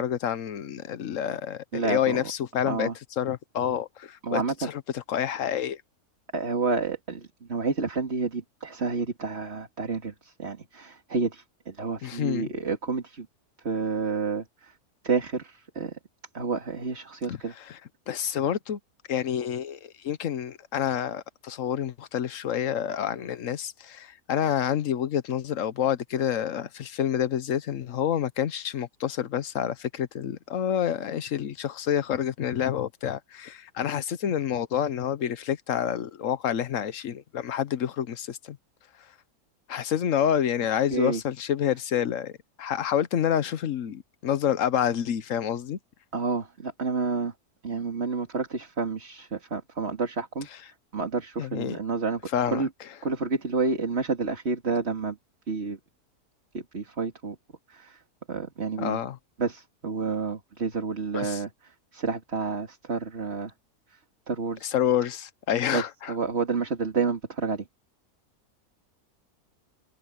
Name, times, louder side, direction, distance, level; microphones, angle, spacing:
voice 1, 0.0-2.9 3.2-5.8 12.0-12.5 17.3-17.8 18.1-18.8 19.1-38.6 39.7-45.8 51.4-51.8 52.3-52.6 58.8-59.2 61.1-61.4 64.6-66.1, left 9 dB, 60° left, 1.2 m, -28 dB
voice 2, 1.7-2.2 2.6-2.9 4.2-4.7 6.3-13.3 13.6-14.7 15.0-16.0 16.3-17.5 40.9-41.2 46.1-47.3 47.6-50.5 50.9-52.2 52.5-52.7 53.0-55.2 55.5-55.8 56.7-57.4 57.7-58.0 58.3-59.0 59.4-63.5 63.9-64.0 64.3-64.7 65.7-65.8 66.1-67.7, right 4 dB, 45° right, 2.6 m, -29 dB
omnidirectional pair, 1.6 m